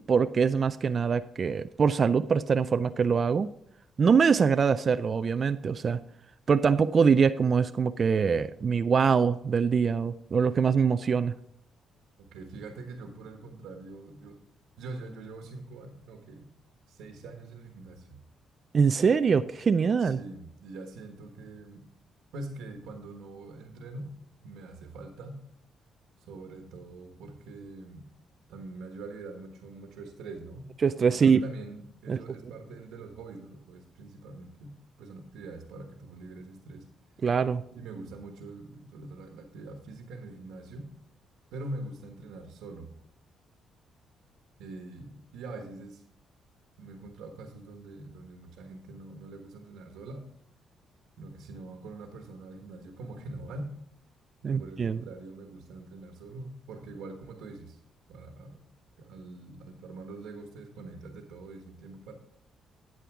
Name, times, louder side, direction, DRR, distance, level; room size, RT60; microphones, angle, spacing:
voice 1, 0.0-3.5 4.0-6.0 6.5-11.3 18.7-20.2 30.8-31.4 32.1-32.2 37.2-37.6 54.4-55.0, right 6 dB, 45° right, 11 dB, 0.4 m, -24 dB
voice 2, 12.3-14.4 14.8-16.5 16.9-18.2 20.0-21.9 22.3-24.1 24.4-25.4 26.2-28.1 28.5-30.7 31.1-34.7 35.0-36.8 37.7-40.9 41.5-42.9 44.6-46.0 46.8-50.2 51.2-53.7 54.4-57.8 58.1-58.6 59.0-62.1, right 2 dB, 90° right, 3 dB, 1.4 m, -43 dB
9.3 x 8.6 x 3.7 m, 0.71 s
cardioid pair, 90°, 0 cm